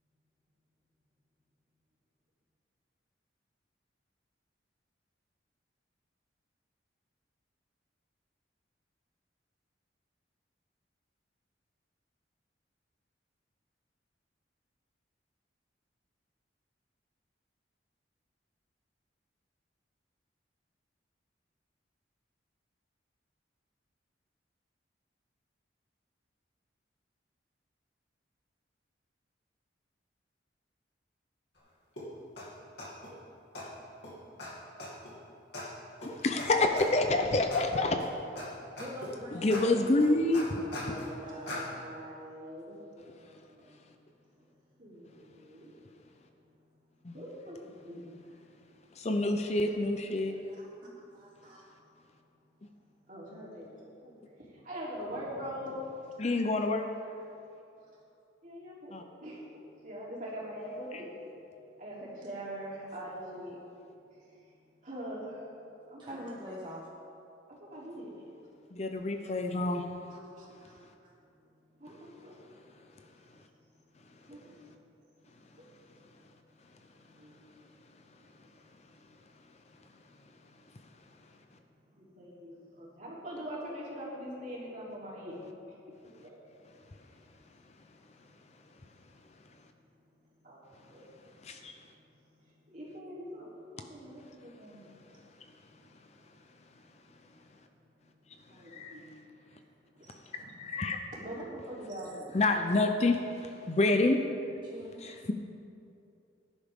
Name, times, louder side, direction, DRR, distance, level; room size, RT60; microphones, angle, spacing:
sound 1, 32.0-32.1 32.4-32.5 32.8-33.1 33.5-33.6 34.0-34.1 34.4-34.5 34.8-35.1 35.5-35.6 36.0-36.1 36.4-36.5 36.8-37.1 37.5-37.6 38.0-38.4 38.8-39.1 39.5-39.6 40.0-41.1 41.5-41.6, left 1 dB, 60° left, 2.6 m, -40 dB
voice 1, 36.0-38.1 39.3-40.6 47.0-47.2 49.0-50.4 56.2-56.9 58.9-59.0 68.7-69.9 91.4-91.8 98.7-99.0 100.3-101.0 102.3-104.3 105.0-105.3, left 2 dB, 35° left, 5 dB, 0.6 m, -28 dB
voice 2, 38.8-39.8 66.0-66.9 104.6-105.0, equal, 25° right, -7 dB, 1.4 m, -42 dB
voice 3, 40.5-44.5 44.8-45.7 47.1-48.4 50.2-50.7 51.0-51.7 53.1-55.8 57.7-58.0 58.4-61.1 61.8-63.6 64.2-64.5 64.8-65.5 65.9-66.2 67.5-68.2 68.4-68.5 70.1-71.1 71.8-72.6 73.0-73.6 74.1-75.0 75.4-75.7 76.9-77.6 78.0-78.3 78.8-78.9 79.7-79.8 80.1-80.3 80.8-80.9 81.8-85.4 85.7-85.8 86.0-86.5 87.0-87.3 88.1-88.2 89.7-89.8 90.4-91.1 92.1-93.5 93.8-94.9 96.9-97.0 97.6-97.7 98.0-98.1 98.5-100.5 101.1-102.4, equal, 45° right, -6 dB, 3.3 m, -45 dB
16.5 x 10.5 x 3.7 m, 2.6 s
head